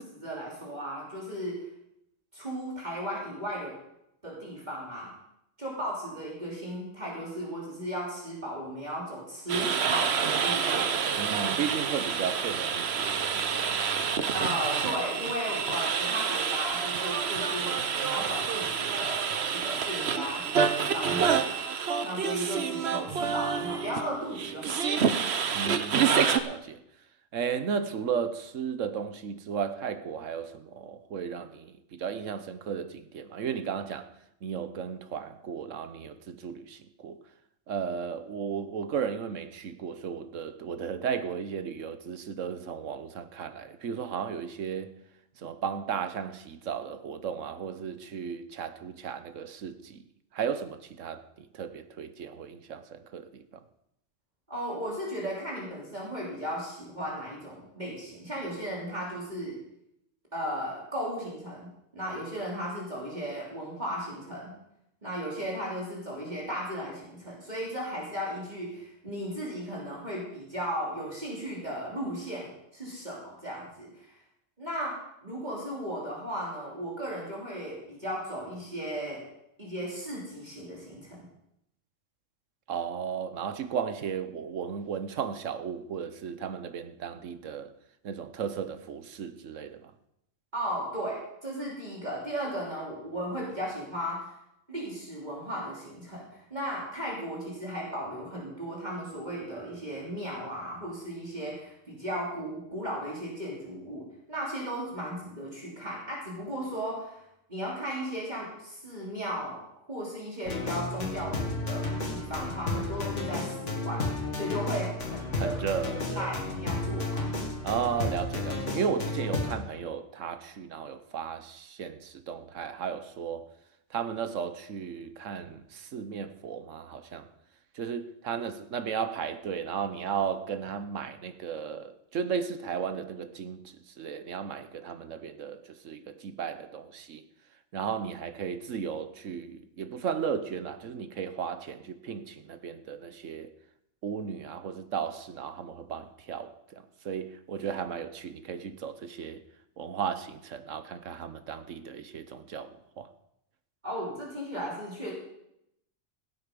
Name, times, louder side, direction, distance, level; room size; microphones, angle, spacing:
voice 1, 0.0-1.6 2.3-3.7 4.2-5.1 5.6-10.9 14.3-20.4 20.8-21.6 22.0-24.9 54.5-59.6 60.3-64.5 65.0-74.2 74.6-79.2 79.6-81.2 90.5-94.2 94.7-107.2 107.5-109.6 109.9-115.6 116.2-117.3 153.8-155.1, equal, 35° right, 3.4 m, -36 dB
sound 1, 9.5-26.4, right 7 dB, 60° right, 1.1 m, -28 dB
voice 2, 11.2-13.4 25.5-26.8 27.3-34.1 34.4-37.2 37.7-44.9 45.4-50.0 50.3-53.6 82.7-87.7 88.0-89.9 115.4-116.3 117.6-123.5 123.9-127.3 127.7-137.2 137.7-143.5 144.0-149.4 149.8-153.1, right 7 dB, 85° right, 1.2 m, -35 dB
sound 2, 110.4-119.6, left 2 dB, 70° left, 2.2 m, -32 dB
16.5 x 8.6 x 5.2 m
omnidirectional pair, 1.3 m